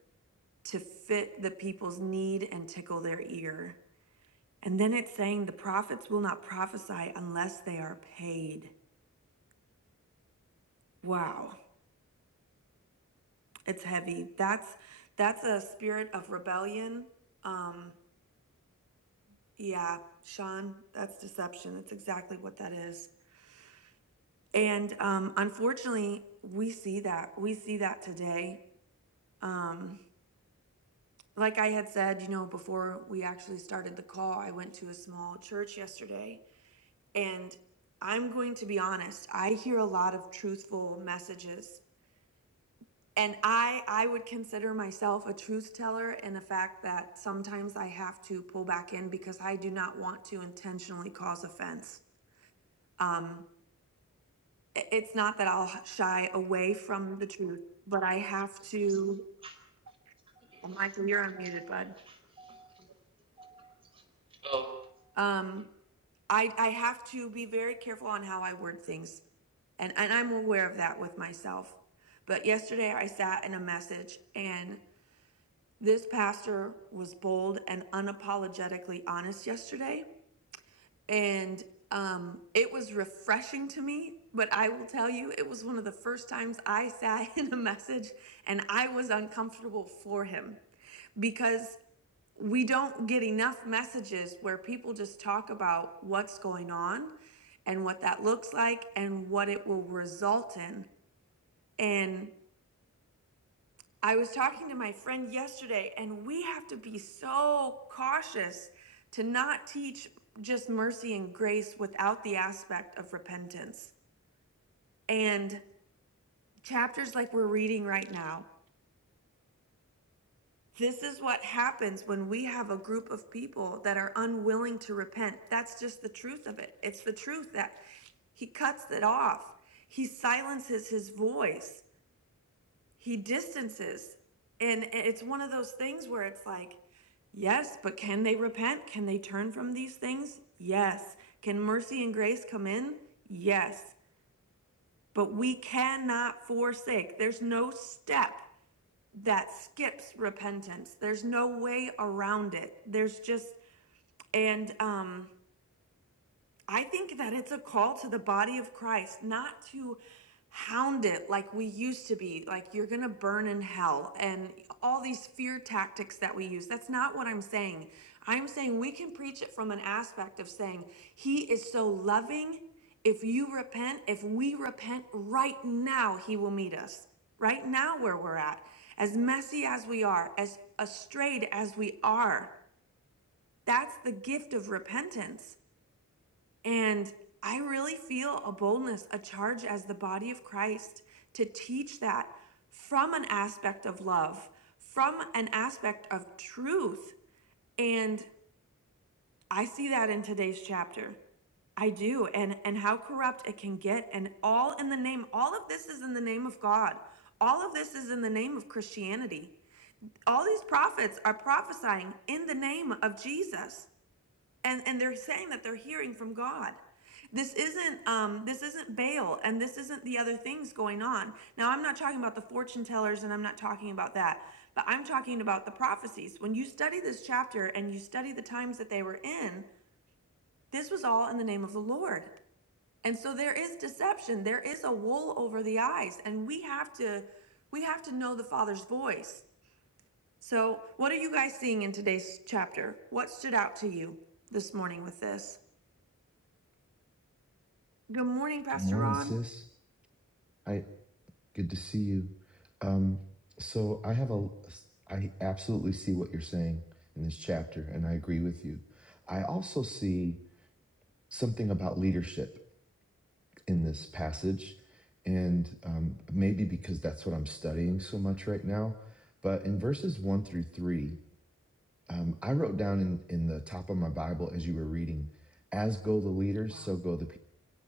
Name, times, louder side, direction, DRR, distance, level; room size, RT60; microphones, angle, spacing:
voice 1, 1.1-3.7 4.6-8.7 11.0-11.6 13.7-17.1 17.4-17.9 19.6-20.0 20.3-23.0 23.5-23.7 24.5-28.6 29.4-30.0 31.4-36.4 37.1-37.6 38.0-41.7 43.2-52.0 53.0-53.4 54.7-57.6 57.9-59.2 60.6-61.9 65.2-65.7 66.3-69.1 69.8-71.7 72.3-74.8 75.8-80.1 81.1-81.6 81.9-90.6 90.8-91.7 92.4-100.9 101.8-102.3 104.0-110.1 110.3-113.7 115.1-115.6 116.6-118.4 120.8-128.1 128.4-129.4 129.7-131.7 133.0-134.0 134.6-136.7 137.3-140.3 140.6-143.0 143.3-143.8 145.1-148.3 149.1-153.4 154.3-155.3 156.7-160.2 160.5-164.5 164.8-172.6 173.0-177.0 177.4-182.5 183.7-185.4 186.6-187.1 187.4-192.3 192.7-194.5 194.9-197.0 197.8-198.3 199.5-201.2 201.8-207.0 207.4-209.5 209.7-213.8 214.6-216.7 217.1-229.6 230.7-232.3 233.0-237.3 237.7-239.4 240.4-244.2 244.5-245.6 248.1-249.3 276.7-276.8, right 4 dB, 80° right, 12 dB, 1.3 m, -32 dB
voice 2, 60.4-60.8 61.4-62.9 63.4-64.0 64.3-65.1, right 3 dB, 25° right, 9 dB, 4.7 m, -43 dB
voice 3, 248.7-249.7 250.7-250.9 251.5-253.2 253.6-256.8 257.2-260.4 261.3-262.5 263.7-271.2 272.1-275.3 275.7-277.4, equal, 5° right, 8 dB, 1.2 m, -33 dB
29.5 x 17.5 x 8.7 m, 0.67 s
head